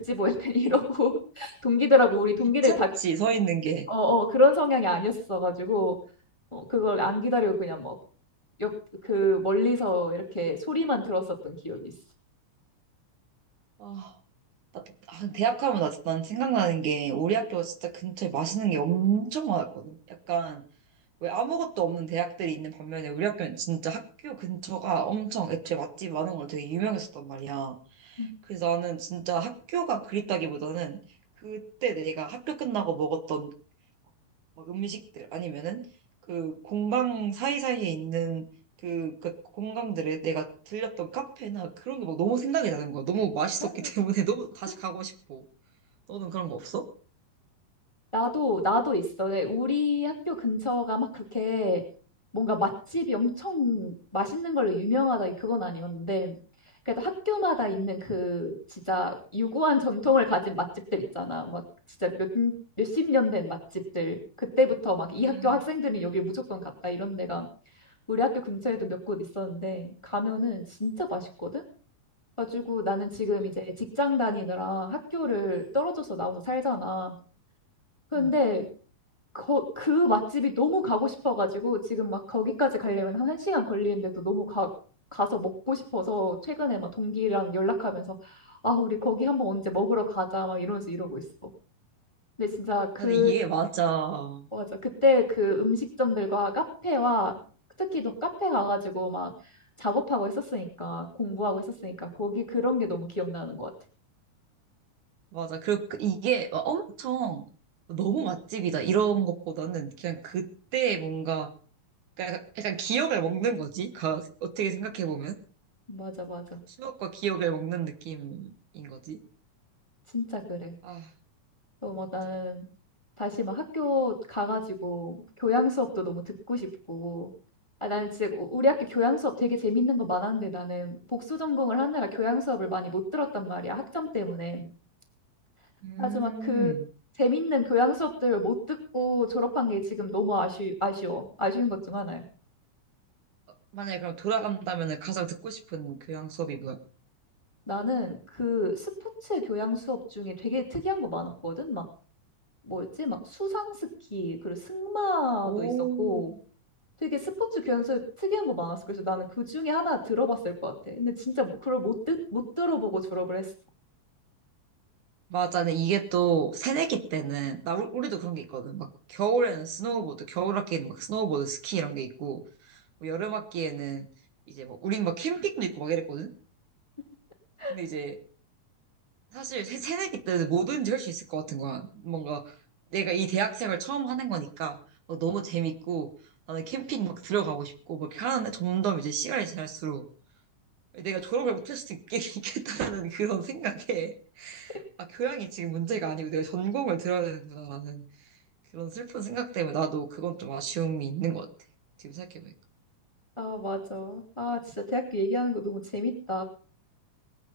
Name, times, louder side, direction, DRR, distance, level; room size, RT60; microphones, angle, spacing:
voice 1, 0.0-2.9 3.9-6.0 6.5-7.9 8.6-8.7 9.0-11.9 28.2-28.3 43.6-43.7 48.1-51.8 52.3-56.4 56.8-61.6 62.0-67.5 68.1-71.6 72.4-77.2 78.1-78.7 79.3-84.7 85.1-91.5 92.4-93.3 94.5-97.3 97.8-99.3 99.8-103.7 115.9-116.6 120.1-120.7 121.8-122.7 123.2-127.3 127.8-134.7 136.0-136.7 137.2-142.2 147.7-151.8 152.7-155.7 156.0-156.3 157.0-163.5 177.6-177.7 203.4-206.4, left 2 dB, 10° left, 4 dB, 2.4 m, -28 dB
voice 2, 2.7-3.9 13.8-14.1 14.7-20.6 21.2-31.0 31.4-33.5 34.6-35.9 36.3-38.5 38.8-45.4 46.1-46.9 65.2-65.6 78.2-78.3 93.0-94.4 105.3-107.5 107.9-111.5 112.2-115.4 116.8-119.2 120.8-121.1 135.8-136.8 143.7-146.8 155.5-156.3 165.3-172.4 172.7-174.1 174.5-176.3 177.7-178.2 179.3-182.5 182.9-184.8 185.1-186.1 186.5-190.1 190.9-198.0 198.7-201.5 202.0-202.5, right 7 dB, 75° right, 9 dB, 2.9 m, -30 dB
21.5 x 8.8 x 5.5 m, 0.40 s
omnidirectional pair, 3.6 m